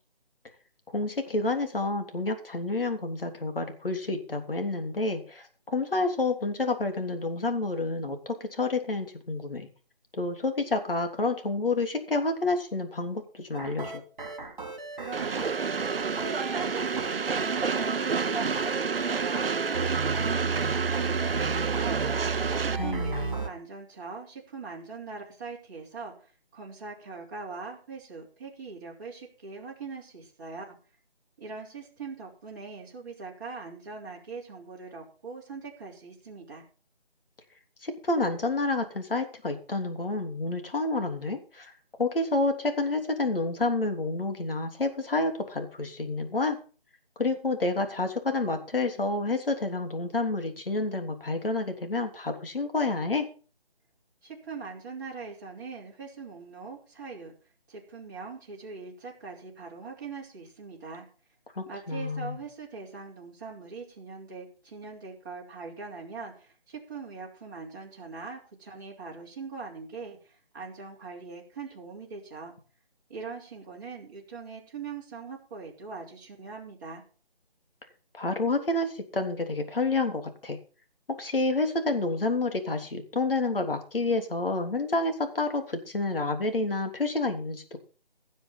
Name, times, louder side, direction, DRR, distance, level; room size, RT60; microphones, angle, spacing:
voice 1, 0.9-9.7 10.1-14.0 22.7-23.3 37.8-41.7 42.0-46.6 47.2-53.2 61.5-62.4 78.2-80.6 81.1-87.8, left 2 dB, 65° left, 5 dB, 3.3 m, -29 dB
In game, 13.5-23.5, right 4 dB, 50° right, 3.2 m, -34 dB
voice 2, 14.9-30.8 31.4-36.6 54.2-57.3 57.7-61.0 61.7-72.5 73.1-77.0, right 4 dB, 20° right, -5 dB, 3.2 m, -42 dB
Train, 15.1-22.8, right 5 dB, 70° right, 0.7 m, -29 dB
16.5 x 6.8 x 5.8 m, 0.39 s
figure-of-eight pair, 170°, 31 cm